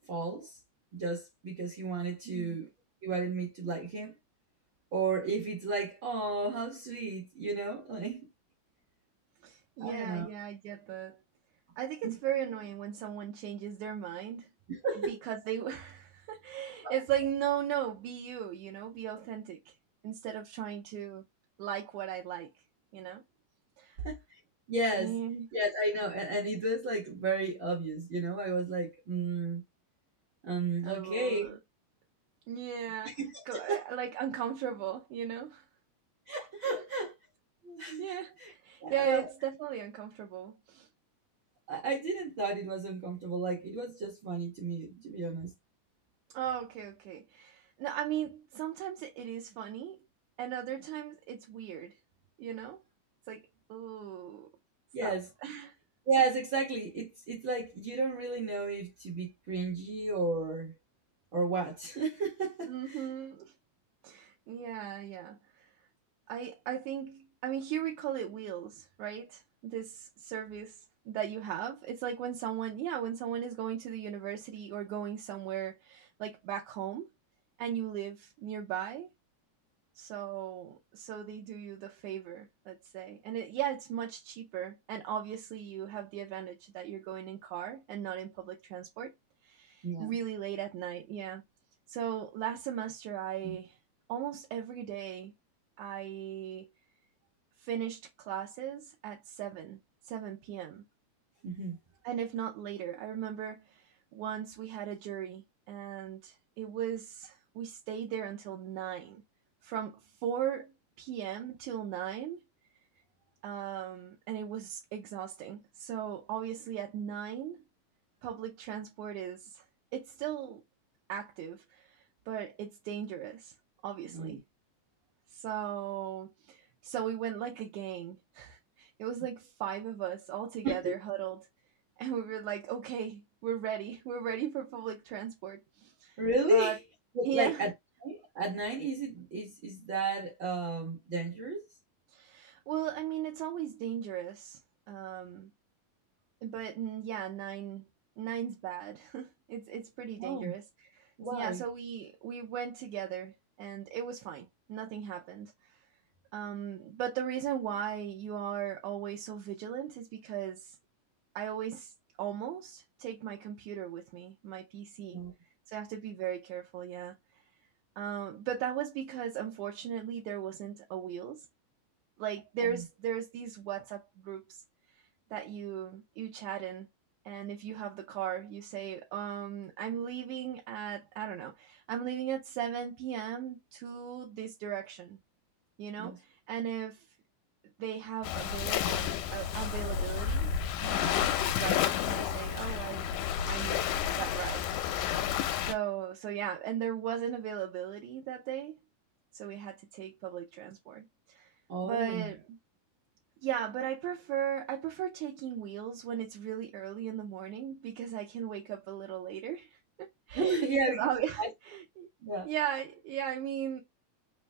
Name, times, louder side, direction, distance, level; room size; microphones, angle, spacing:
voice 1, 0.1-0.6 0.9-2.7 3.0-4.1 4.9-8.3 9.8-10.3 12.0-12.1 14.7-15.2 16.8-16.9 24.0-24.4 24.7-25.1 25.5-29.6 30.4-31.6 33.0-33.8 36.3-37.1 37.6-38.5 38.8-39.3 41.7-45.5 54.9-55.3 56.1-60.7 61.3-63.0 89.8-90.1 93.4-93.6 101.4-101.8 124.1-124.4 130.6-130.9 136.2-136.8 137.1-137.7 138.0-141.6 150.2-150.5 151.2-151.6 165.1-165.3 172.7-172.8 186.0-186.2 201.7-202.3 210.3-211.1 211.4-211.5 212.2-212.5, right 3 dB, 55° right, 1.3 m, -33 dB
voice 2, 2.3-2.6 9.4-11.2 11.8-14.5 14.9-19.7 20.0-21.2 21.6-22.5 22.9-23.2 23.8-24.0 25.0-25.5 30.9-31.6 32.5-33.2 33.5-35.6 38.0-40.9 46.3-50.0 50.4-51.9 52.4-52.8 53.3-54.5 55.0-55.8 62.7-63.5 64.0-65.7 66.3-70.8 71.1-77.1 77.6-79.1 80.0-89.1 89.4-91.4 91.9-93.8 94.1-95.3 95.8-96.7 97.6-99.8 100.1-100.9 102.0-103.8 104.1-109.2 109.6-110.7 111.0-112.4 113.4-117.6 118.2-119.6 119.9-120.6 121.1-122.0 122.3-123.5 123.8-124.4 125.3-131.5 132.0-136.2 136.5-136.7 137.2-137.7 142.1-144.6 144.9-145.5 146.4-147.8 148.2-150.6 150.9-155.5 156.3-160.8 161.4-161.9 162.2-165.2 165.7-167.1 168.0-171.4 172.2-174.6 175.3-176.9 177.3-185.2 185.8-187.1 187.8-190.5 190.8-191.2 191.5-193.1 193.5-193.8 194.2-195.0 195.6-198.7 199.3-201.5 201.8-202.4 203.4-212.1 212.5-213.8, right 10 dB, 75° right, 1.9 m, -37 dB
Waves surf, 188.2-195.7, left 9 dB, 85° left, 2.2 m, -31 dB
5.3 x 2.3 x 3.2 m
omnidirectional pair, 3.7 m